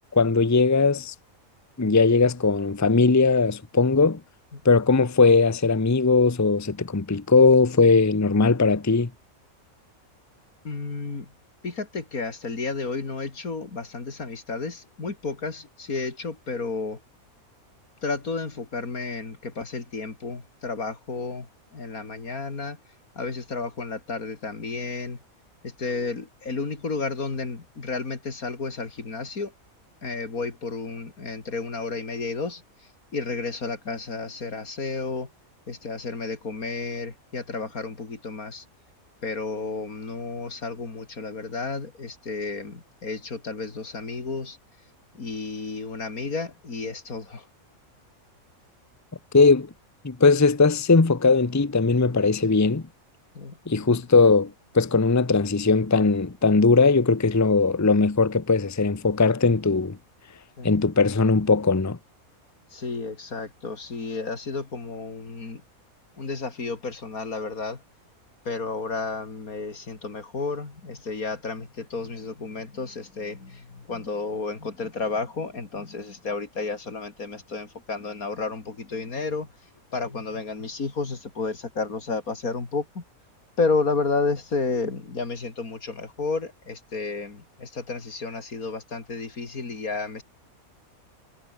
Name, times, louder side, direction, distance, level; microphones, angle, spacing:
voice 1, 0.1-1.1 1.8-4.2 4.6-9.1 49.3-49.7 50.0-52.8 53.7-60.0 60.6-62.0, left 4 dB, 15° left, 0.8 m, -19 dB
voice 2, 10.6-11.3 11.6-17.0 18.0-22.8 23.2-25.2 25.6-29.5 30.0-32.6 33.1-35.3 35.7-38.7 39.2-44.6 45.1-47.5 53.4-54.0 60.6-60.9 62.7-65.6 66.2-67.8 68.5-79.5 79.9-83.0 83.6-90.2, left 4 dB, 85° left, 3.6 m, -32 dB
omnidirectional pair, 1.5 m